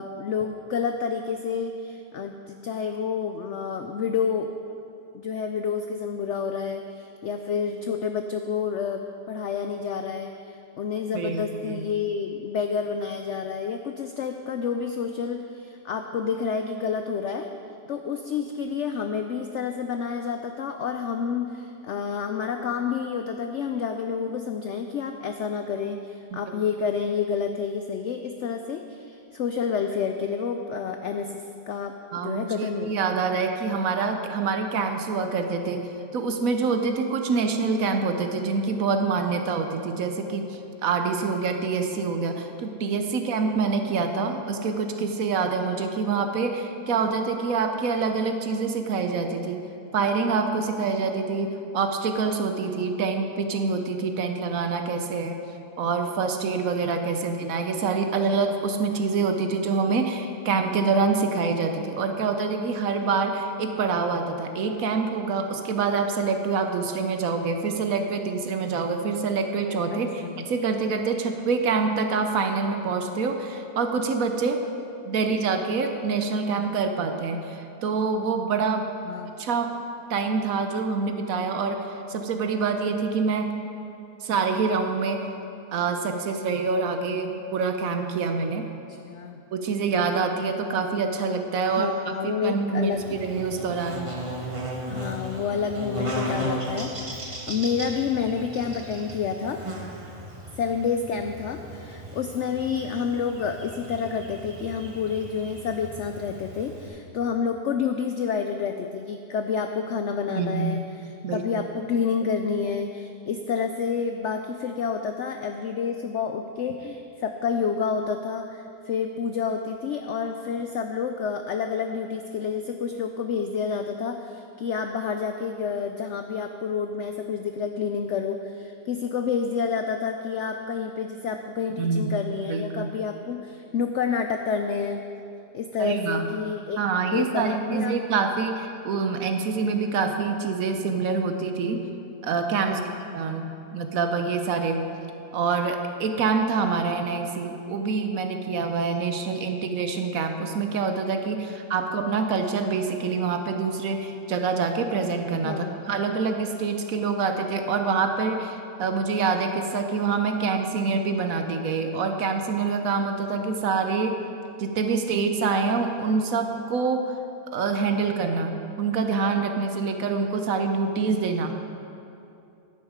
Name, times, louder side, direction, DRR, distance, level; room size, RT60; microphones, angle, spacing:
voice 1, 0.0-4.5 5.1-9.0 9.3-17.5 17.9-32.0 32.2-32.9 57.2-57.4 69.9-70.4 79.0-79.4 89.1-89.4 91.6-93.2 94.9-99.6 100.5-135.0 135.5-136.8 137.1-137.9 142.6-143.0 155.4-155.8, left 6 dB, 80° left, 6 dB, 0.6 m, -29 dB
voice 2, 11.1-11.9 26.3-26.5 32.1-35.9 36.1-49.6 49.9-55.4 55.8-74.6 75.1-78.9 79.4-79.8 80.1-83.5 84.2-85.2 85.7-88.7 89.5-94.1 110.3-110.8 111.2-111.7 131.8-132.9 135.8-136.3 136.8-141.8 142.2-142.8 143.1-143.4 143.7-144.8 145.3-164.2 164.6-167.1 167.5-171.6, right 4 dB, 65° right, 6 dB, 1.1 m, -26 dB
Buzz, 92.9-106.9, equal, 25° right, 1.0 m, -36 dB
10.5 x 9.4 x 4.9 m, 2.7 s
omnidirectional pair, 1.7 m